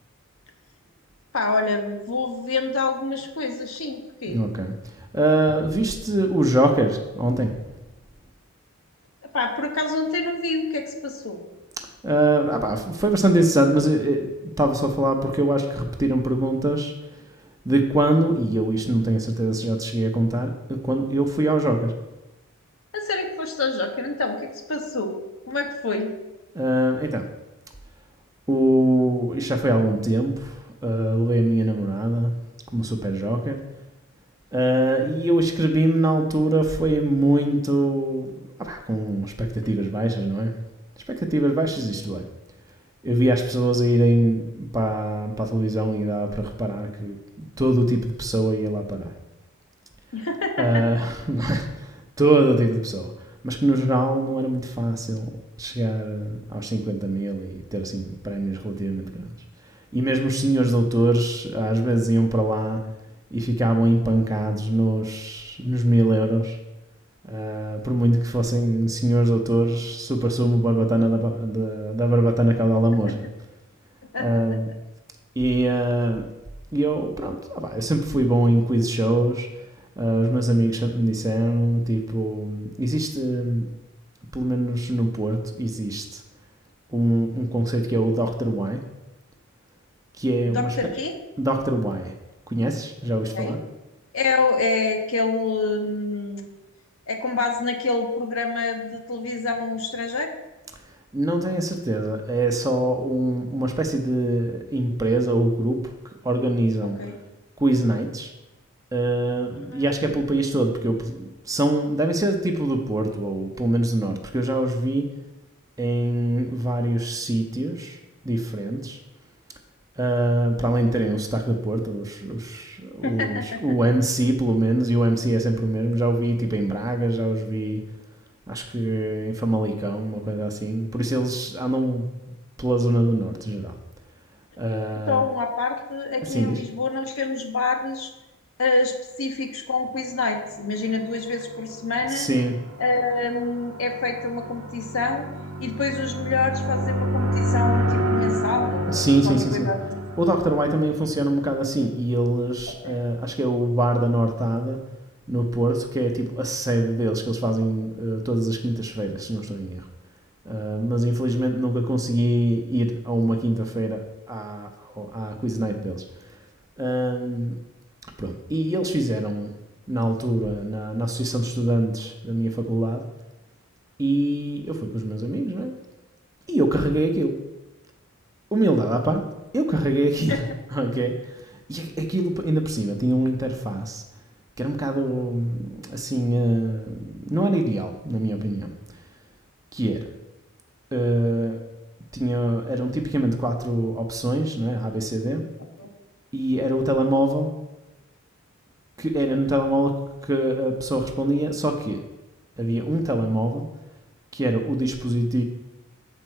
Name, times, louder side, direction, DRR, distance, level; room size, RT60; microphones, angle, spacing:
voice 1, 1.3-4.4 9.3-11.4 22.9-25.1 25.4-26.1 50.1-50.8 74.1-74.6 90.5-91.1 93.3-93.5 94.1-96.5 97.1-100.3 106.8-107.2 110.1-110.3 123.0-123.8 135.1-138.1 138.6-142.3 142.8-145.3 145.6-150.1 152.8-152.9 180.3-180.4 195.8-195.9, left 3 dB, 70° left, 5 dB, 0.9 m, -26 dB
voice 2, 4.3-7.5 12.0-16.9 17.6-21.9 26.5-27.3 28.5-32.3 32.7-33.6 34.5-40.5 41.1-42.3 43.0-49.1 50.6-55.3 55.6-59.3 59.9-62.8 63.3-66.6 67.3-73.3 74.2-74.7 75.4-76.2 76.7-79.5 80.0-83.7 84.3-86.2 86.9-88.8 90.2-90.8 91.4-92.1 92.5-93.6 101.1-105.9 106.2-107.0 107.6-108.3 108.9-115.0 115.8-119.0 120.0-127.8 128.5-132.3 132.6-133.8 134.6-135.2 136.3-136.6 142.1-142.6 148.9-149.7 150.2-154.8 155.3-159.9 160.4-166.0 166.8-167.5 168.2-169.5 169.9-173.0 174.0-175.7 176.5-177.4 178.5-179.2 179.5-180.5 180.7-184.0 184.6-188.7 189.7-190.1 190.9-191.6 192.1-195.5 196.3-197.5 199.0-200.0 200.2-202.0 202.6-203.7 204.3-205.4, right 1 dB, 15° right, 4 dB, 0.6 m, -23 dB
sound 1, 140.8-151.6, equal, 85° right, 0.7 m, -28 dB
7.2 x 4.5 x 6.2 m, 1.0 s
head